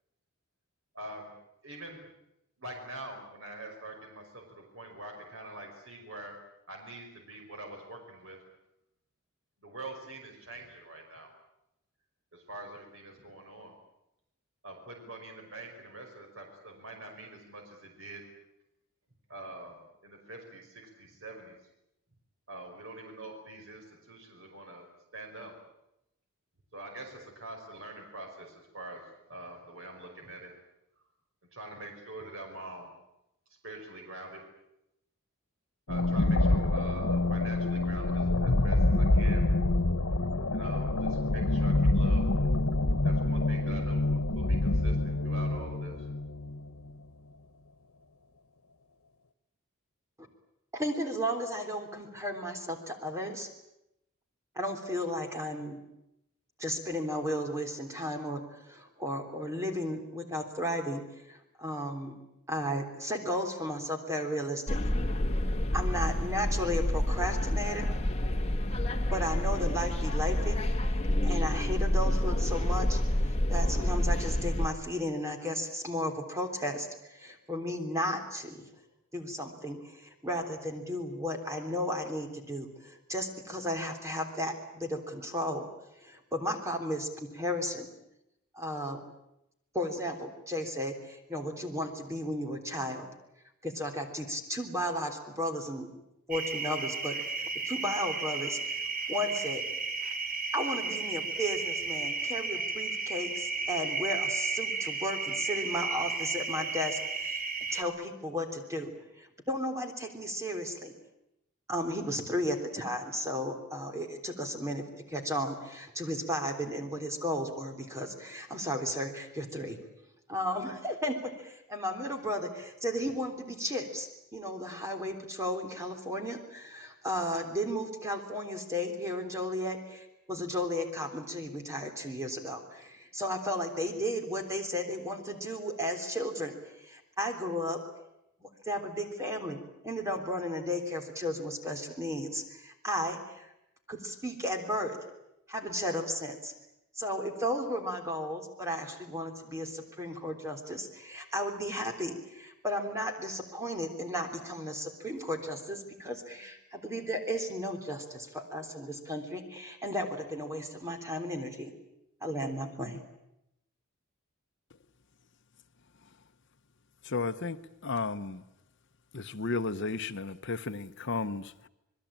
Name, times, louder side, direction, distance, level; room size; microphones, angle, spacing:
voice 1, 0.9-1.3 1.6-2.1 2.6-6.3 6.7-8.4 9.6-11.3 12.3-13.8 14.6-18.3 19.3-21.6 22.5-24.9 25.1-25.5 26.7-30.5 31.5-32.9 33.6-34.4 35.9-39.4 40.5-42.3 43.0-45.9, right 2 dB, 65° right, 5.4 m, -44 dB
sound 1, 35.9-46.9, left 2 dB, 85° left, 1.3 m, -26 dB
voice 2, 50.7-53.5 54.6-55.8 56.6-61.0 61.3-62.2 62.5-64.8 65.7-67.9 69.1-78.6 79.1-85.6 86.0-87.9 88.5-89.0 89.7-93.1 93.6-95.9 96.3-97.2 97.7-98.8 99.1-99.6 100.5-107.4 107.7-108.9 109.2-110.9 111.7-119.8 120.3-137.8 138.4-139.6 139.8-143.5 143.9-145.0 145.5-146.5 147.0-161.7 162.2-163.0, equal, 15° right, 3.5 m, -34 dB
sound 2, 64.7-74.7, left 1 dB, 30° left, 1.7 m, -28 dB
sound 3, 96.3-107.8, right 4 dB, 45° right, 3.3 m, -33 dB
voice 3, 167.0-168.4 169.1-171.7, left 3 dB, 60° left, 0.9 m, -33 dB
27.5 x 21.5 x 8.9 m
head